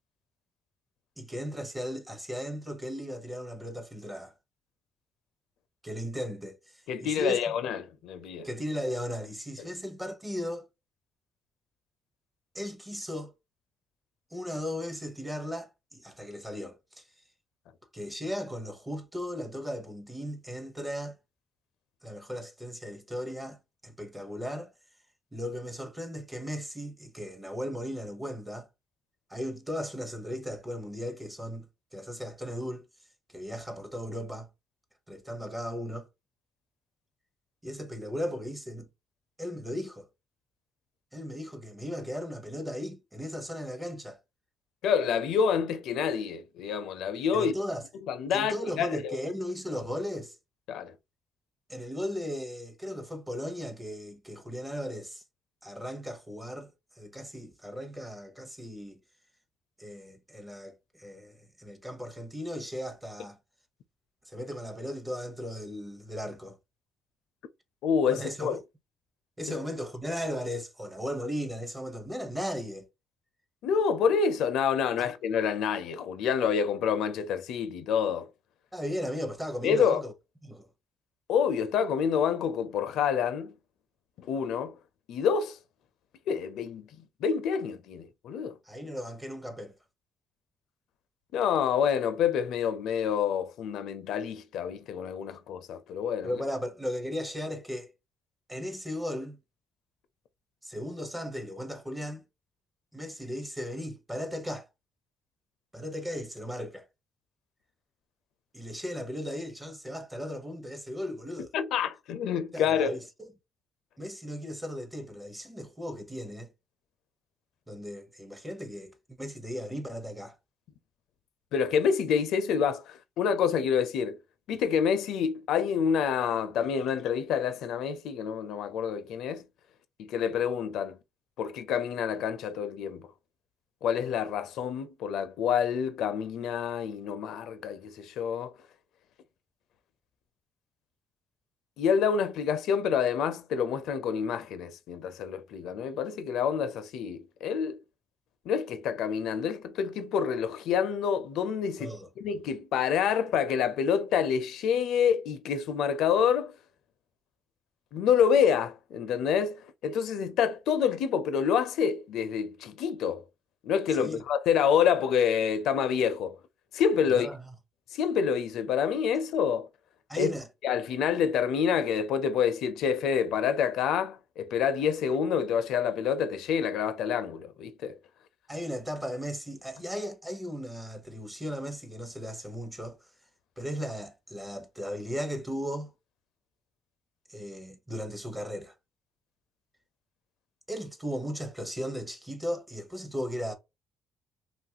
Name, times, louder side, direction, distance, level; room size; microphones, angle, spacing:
voice 1, 1.2-4.3 5.8-6.6 7.0-7.4 8.4-10.7 12.5-13.3 14.3-17.0 17.9-21.2 22.0-24.7 25.3-28.7 29.3-32.8 33.3-34.5 35.1-36.1 37.6-38.9 39.4-40.1 41.1-44.2 47.3-47.8 48.3-50.4 51.7-55.2 55.6-56.7 57.0-59.0 59.8-63.4 64.3-66.6 68.1-68.6 69.4-72.9 75.0-75.1 78.7-80.1 80.4-80.7 88.7-89.7 96.2-97.9 98.5-99.4 100.6-102.2 102.9-104.7 105.7-106.9 108.5-111.5 112.5-113.3 114.0-116.5 117.7-120.4 151.8-152.1 164.0-164.2 167.1-167.4 170.1-170.5 178.5-183.0 183.6-185.9 187.3-188.7 190.7-193.5, equal, 10° right, 0.8 m, -36 dB
voice 2, 6.9-8.5 9.6-9.7 44.8-47.5 48.1-49.0 50.7-50.9 67.8-68.6 69.5-69.6 73.6-78.3 79.6-80.0 81.3-83.5 84.2-84.8 85.1-85.6 86.3-88.6 91.3-96.4 111.5-113.0 121.5-124.2 124.5-129.4 130.0-131.0 131.4-133.1 133.8-138.5 141.8-147.8 148.5-156.5 157.9-163.2 163.6-166.4 166.7-167.3 167.9-169.7 170.2-170.3 170.6-178.0, left 7 dB, 80° left, 0.5 m, -27 dB
3.0 x 2.4 x 2.8 m
cardioid pair, 105°, 0 cm